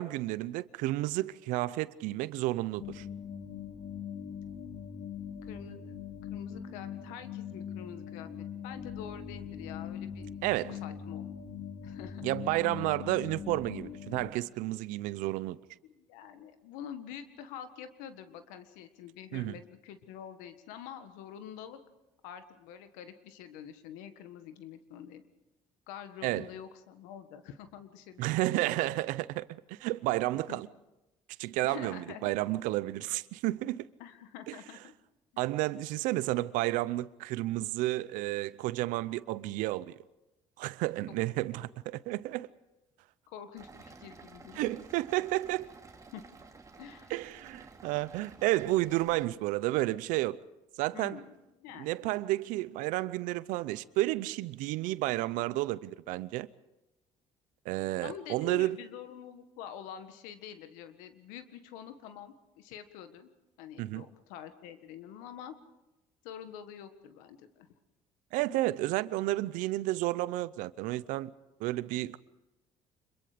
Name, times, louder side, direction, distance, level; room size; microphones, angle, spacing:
voice 1, 0.0-3.0 10.4-10.7 12.2-15.6 19.3-19.6 26.2-26.5 28.2-30.7 31.4-33.9 34.5-34.6 35.4-39.9 40.6-42.5 44.6-45.7 47.1-50.4 50.8-51.2 51.8-56.5 57.7-58.8 63.8-64.1 68.3-71.3 71.6-72.2, right 18 dB, 85° right, 0.7 m, -31 dB
sound 1, 2.8-14.3, left 8 dB, 70° left, 3.2 m, -41 dB
voice 2, 5.4-5.9 6.3-11.3 11.8-12.3 15.9-21.8 22.2-25.2 25.9-29.0 30.5-30.6 31.6-32.3 34.0-34.9 35.3-35.4 41.1-41.2 41.6-41.7 43.3-44.7 46.1-46.2 46.8-47.1 50.9-51.3 51.6-52.0 58.0-63.3 63.6-65.6 66.2-67.7, left 9 dB, 90° left, 1.6 m, -46 dB
sound 2, 43.6-49.3, right 4 dB, 25° right, 2.6 m, -53 dB
26.0 x 22.0 x 5.1 m
supercardioid pair, 80°, 13 cm